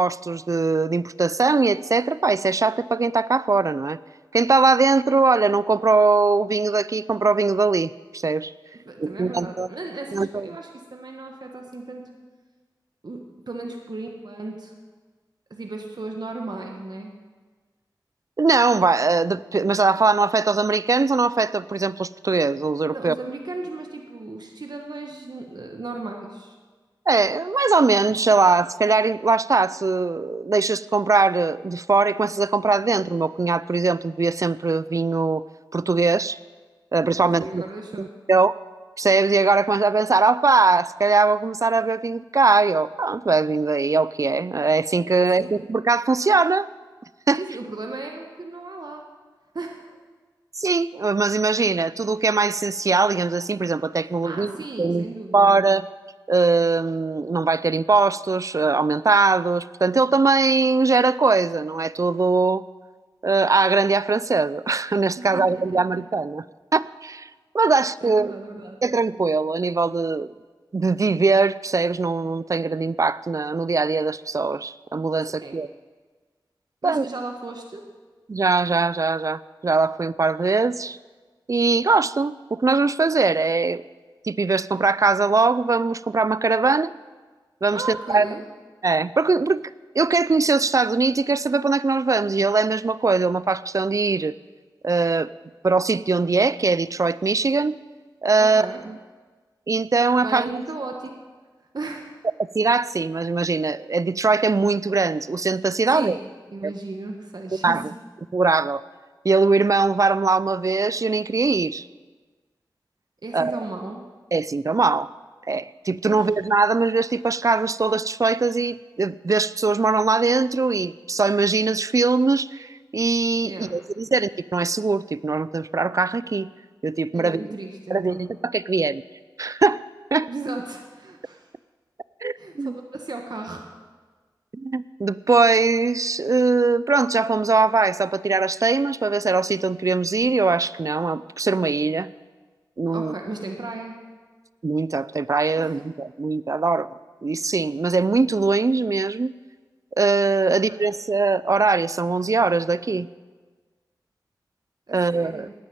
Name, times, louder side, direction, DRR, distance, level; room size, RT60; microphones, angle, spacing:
voice 1, 0.0-4.0 4.3-8.5 9.0-9.7 10.1-10.5 18.4-23.2 27.1-35.4 35.7-36.4 36.9-37.6 38.0-38.5 39.0-46.7 47.3-47.4 50.5-55.0 55.3-55.9 56.3-62.6 63.2-66.4 66.7-67.3 67.5-68.3 68.8-70.3 70.7-75.7 76.8-77.0 78.3-81.0 81.5-83.8 84.2-86.9 87.6-88.3 88.8-89.7 89.9-94.3 94.8-95.3 95.6-97.8 98.2-98.7 99.7-100.6 102.5-106.2 106.6-106.7 107.6-107.8 108.3-108.8 109.2-111.9 113.3-113.6 114.3-115.1 115.5-126.5 126.8-127.5 127.9-129.0 129.4-129.8 130.1-130.3 132.2-132.7 134.5-142.1 142.8-143.1 144.6-146.9 147.2-149.3 150.0-153.1 154.9-155.5, right 4 dB, 45° right, 18 dB, 0.4 m, -21 dB
voice 2, 8.8-12.0 13.0-14.7 15.5-17.1 22.9-26.6 37.2-38.1 45.4-45.5 47.4-49.0 49.5-50.0 54.2-55.7 65.2-65.6 68.0-68.8 75.4-75.6 76.8-77.8 87.7-88.4 98.4-98.8 100.2-101.1 101.7-102.2 105.9-106.2 106.5-108.0 113.2-114.0 116.1-116.3 123.4-123.8 127.1-128.3 130.3-131.5 132.4-133.6 142.9-143.9 145.6-145.9 150.5-150.8 154.9-155.5, right 2 dB, 60° right, 2 dB, 1.4 m, -35 dB
18.0 x 9.7 x 7.0 m, 1.4 s
wide cardioid pair, 65°, 8 cm